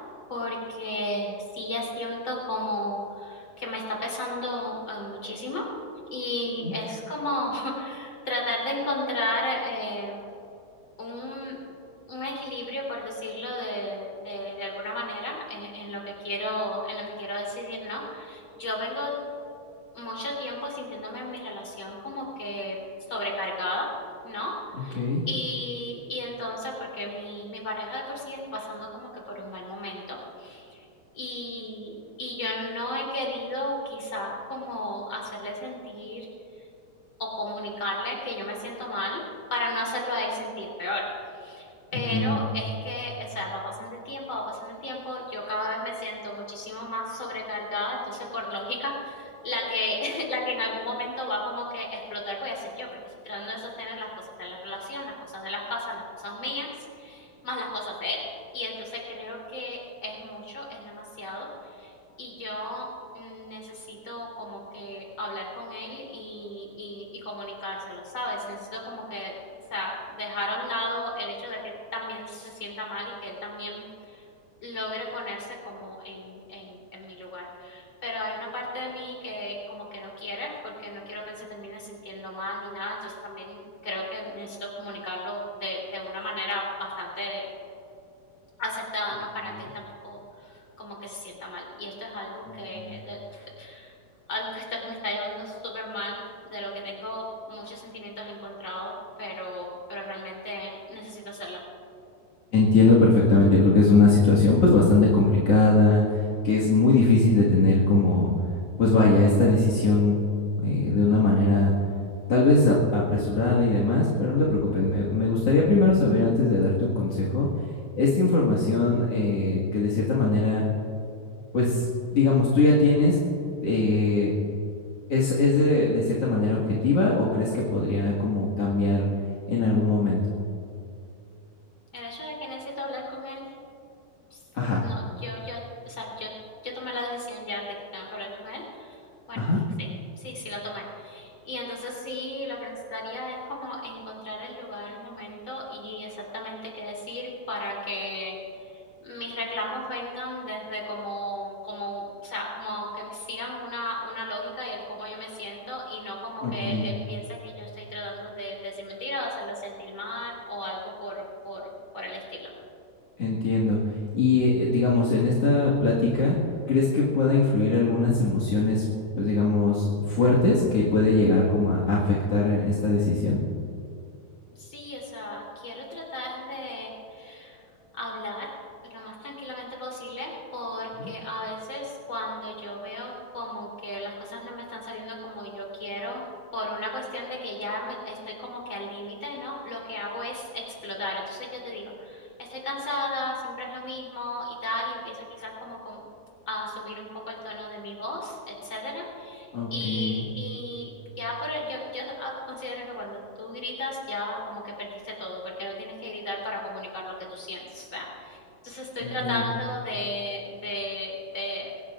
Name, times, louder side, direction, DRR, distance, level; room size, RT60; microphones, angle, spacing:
voice 1, 0.3-5.7 6.1-10.2 11.0-11.6 12.1-19.1 19.9-22.8 23.1-23.9 24.2-30.9 31.1-36.3 37.2-39.2 39.5-41.1 41.3-56.7 57.0-58.3 58.5-62.9 63.1-69.4 69.7-74.3 74.6-87.5 88.6-93.9 94.3-98.9 99.2-101.6 131.9-133.6 134.3-134.4 134.8-136.3 136.6-137.7 137.9-139.0 139.3-139.5 139.8-139.9 140.2-148.4 148.7-162.5 174.6-177.6 178.0-178.5 178.8-186.2 186.5-196.0 196.5-200.9 201.2-211.8, left 1 dB, 30° left, -2 dB, 3.8 m, -34 dB
voice 2, 41.9-42.4 92.7-93.0 102.5-108.3 108.8-110.2 110.6-111.7 112.3-117.5 118.0-120.6 121.5-121.9 122.1-123.2 123.6-124.3 125.1-129.1 129.5-130.2 134.5-134.8 139.4-139.6 156.4-156.9 163.2-163.8 164.1-166.4 166.7-168.8 169.2-173.4 181.0-181.1 199.5-200.2 209.0-209.5, left 3 dB, 50° left, -6 dB, 2.2 m, -21 dB
24.0 x 18.5 x 2.5 m, 2.7 s
omnidirectional pair, 4.7 m